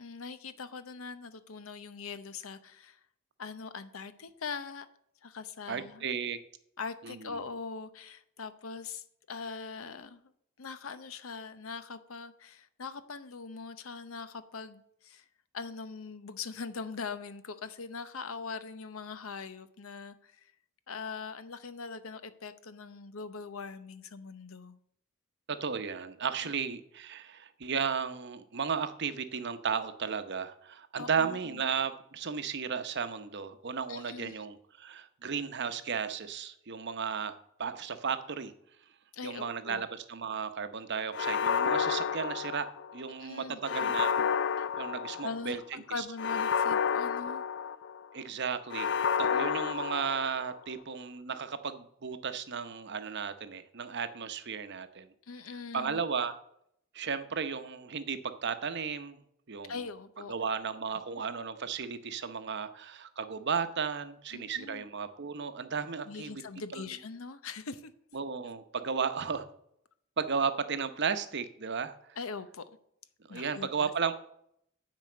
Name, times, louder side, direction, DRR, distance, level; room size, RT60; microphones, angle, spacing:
voice 1, 0.0-3.0 3.4-4.9 5.2-6.1 6.8-10.3 10.6-15.2 15.5-20.5 20.9-24.8 31.0-31.6 33.9-34.4 39.1-39.8 43.1-44.3 45.2-47.4 55.3-56.0 59.7-60.3 64.3-64.8 66.1-67.9 72.2-72.8 73.3-73.9, left 4 dB, 85° left, 13 dB, 0.8 m, -42 dB
voice 2, 5.7-6.4 7.0-7.4 25.5-38.5 39.2-42.7 42.9-44.1 44.6-46.1 48.1-48.9 49.2-55.1 55.7-56.3 56.9-59.2 59.5-59.8 60.3-66.4 66.7-66.8 68.1-69.5 70.2-72.0 73.2-74.2, right 6 dB, 55° right, 10 dB, 0.8 m, -34 dB
sound 1, 41.1-43.0 43.7-45.5 46.2-48.1 48.7-50.6, left 7 dB, 60° left, 0.5 m, -30 dB
9.3 x 4.9 x 7.7 m, 0.72 s
head